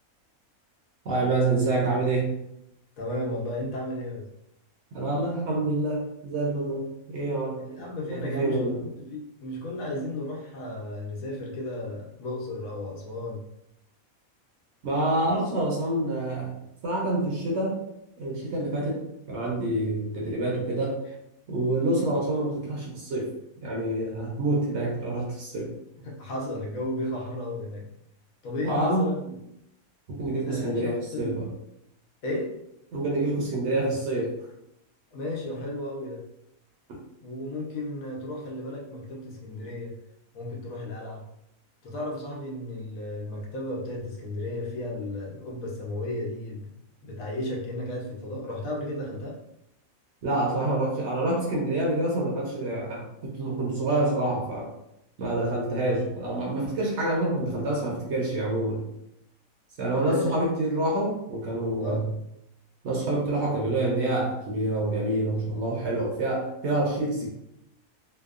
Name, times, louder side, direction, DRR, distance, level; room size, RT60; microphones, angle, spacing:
voice 1, 1.0-2.4 4.9-7.7 8.2-8.8 14.8-16.6 16.8-17.8 18.2-21.1 21.5-23.3 23.6-25.7 28.6-29.1 30.1-31.5 32.9-34.3 36.9-37.0 50.2-54.7 55.2-58.8 59.8-62.1 62.8-67.3, right 2 dB, 65° right, -2 dB, 0.8 m, -27 dB
voice 2, 3.0-4.2 7.6-13.4 26.0-27.8 28.4-29.3 30.3-31.3 32.2-32.5 35.1-36.2 37.2-39.9 40.3-41.2 41.8-46.7 47.0-49.4 60.0-60.3 61.8-62.0, left 1 dB, 75° left, -2 dB, 1.1 m, -34 dB
2.9 x 2.0 x 2.3 m, 0.79 s
omnidirectional pair, 1.5 m